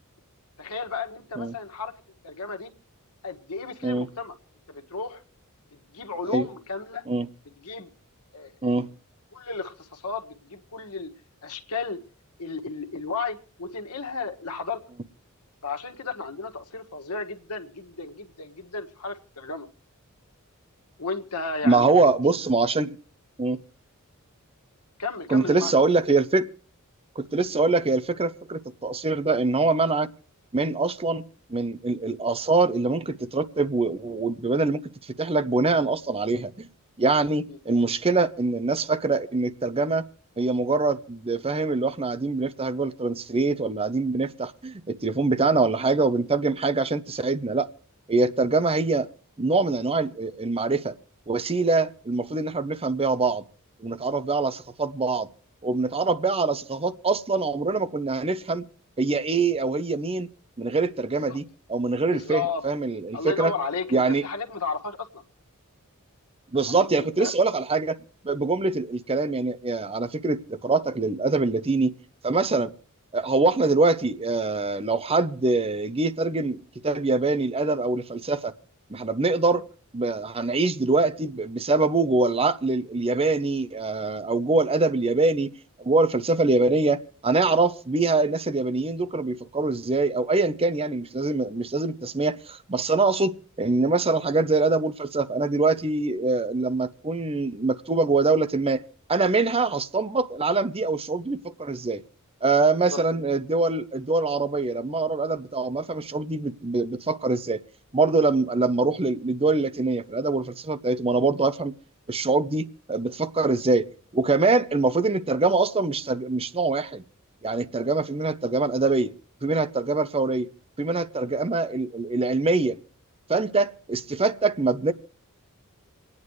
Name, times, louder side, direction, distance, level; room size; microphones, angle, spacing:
voice 1, 0.6-1.9 2.2-2.7 3.2-4.3 4.7-5.2 5.9-7.1 7.6-7.9 8.3-8.5 9.3-11.1 11.4-12.0 12.4-14.8 15.6-19.7 21.0-21.9 25.0-25.7 37.5-37.6 61.3-61.4 62.1-62.6 63.1-65.2 66.6-67.3 102.9-103.0, left 4 dB, 85° left, 1.5 m, -33 dB
voice 2, 21.6-23.0 23.4-23.6 25.3-26.5 27.2-30.1 30.5-31.2 31.5-34.8 35.2-36.7 37.0-40.0 40.4-47.7 48.1-49.1 49.4-51.0 51.3-53.4 53.8-55.3 55.6-58.6 59.0-60.3 60.6-61.4 61.7-63.5 63.9-64.2 66.5-68.0 68.2-71.9 72.2-72.7 73.1-78.5 78.9-79.7 79.9-85.5 85.8-98.8 99.1-102.0 102.4-107.6 107.9-111.7 112.1-117.0 117.4-119.1 119.4-120.5 120.8-122.8 123.3-124.9, right 3 dB, 25° right, 0.7 m, -24 dB
27.5 x 9.7 x 3.2 m
head